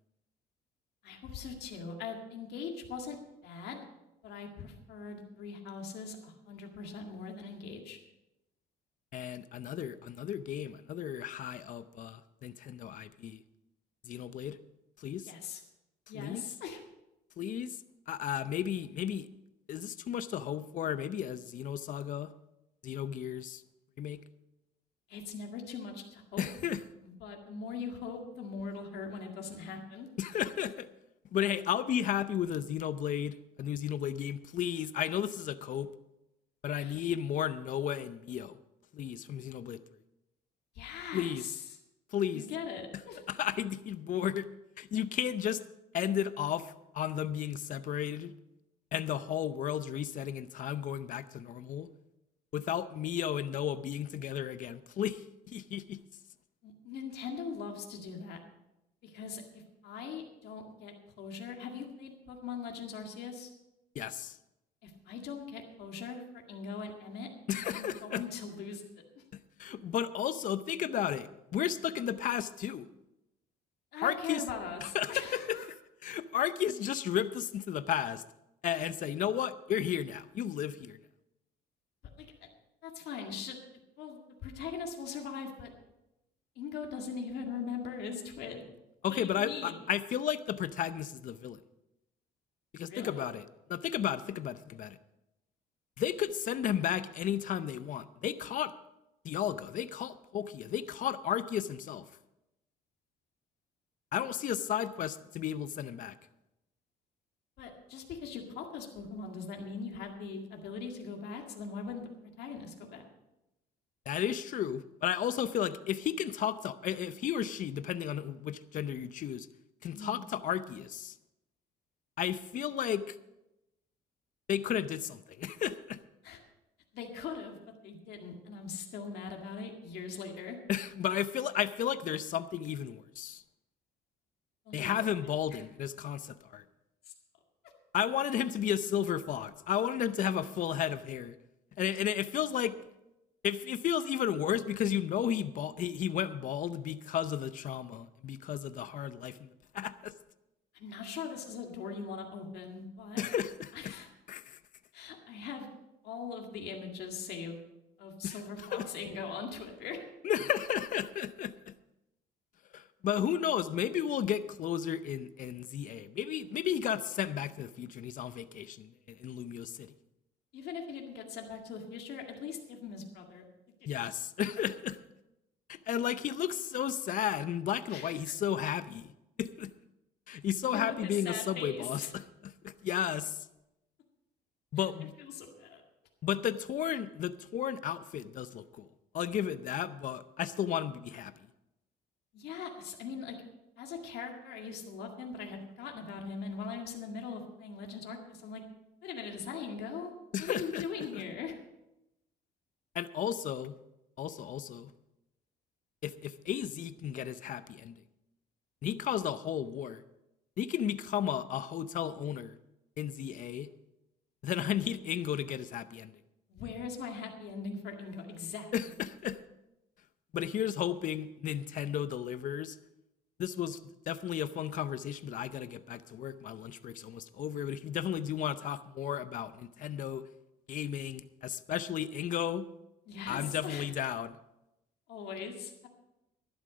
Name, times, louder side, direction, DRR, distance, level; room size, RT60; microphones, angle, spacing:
voice 1, 1.0-3.2 3.4-3.8 4.2-8.0 15.3-15.6 16.1-16.8 25.1-26.4 27.0-30.1 36.8-36.9 40.8-41.6 42.3-43.2 56.6-58.4 59.0-63.5 64.8-67.3 67.7-68.8 69.2-69.3 73.9-75.7 82.2-82.5 82.8-83.6 84.0-85.7 86.6-88.6 89.1-89.8 92.9-93.2 107.6-112.1 112.4-113.1 119.9-120.2 126.2-126.4 126.9-127.6 127.8-130.6 134.7-135.6 137.1-137.2 150.7-153.2 153.7-154.1 154.9-155.7 156.0-157.6 158.0-160.0 170.5-173.5 177.9-178.3 180.6-182.1 184.8-184.9 185.2-185.8 192.3-193.4 193.8-198.6 199.0-200.1 200.4-201.6 216.5-218.9 233.1-233.9 235.1-235.9, left 6 dB, 75° left, 2 dB, 2.0 m, -41 dB
voice 2, 9.1-13.4 14.0-14.6 15.0-15.3 16.1-16.4 17.4-17.8 18.1-19.3 19.7-22.3 22.8-23.6 24.0-24.2 26.4-26.8 30.2-30.9 31.3-35.9 36.6-38.6 38.9-39.8 41.1-41.4 42.1-42.4 43.3-44.5 44.8-45.6 45.9-48.3 48.9-51.9 52.5-56.0 63.9-64.4 67.5-68.2 69.6-72.9 74.0-74.4 74.8-75.6 76.0-78.2 78.6-81.0 89.0-91.6 92.7-93.4 93.7-95.0 96.0-98.7 99.2-102.1 104.1-106.1 114.1-119.5 119.8-121.1 122.2-123.2 124.5-126.0 130.7-133.4 134.7-136.6 137.9-141.4 141.8-142.8 143.4-149.5 149.7-150.1 153.2-153.9 154.3-154.6 158.2-158.9 160.2-161.7 162.7-169.9 173.9-175.0 175.7-179.1 179.4-179.7 180.3-182.2 182.6-183.4 184.7-185.1 186.2-188.9 189.1-191.3 200.3-200.8 201.1-201.2 202.9-203.7 204.2-204.9 206.0-207.9 208.8-210.0 210.6-212.6 213.0-213.7 214.4-216.1 218.7-219.4 220.3-222.8 223.4-223.8 224.1-230.2 230.7-232.7 233.3-234.4, left 10 dB, 50° left, 14 dB, 0.6 m, -33 dB
12.0 x 11.5 x 5.1 m, 0.92 s
cardioid pair, 110°, 17 cm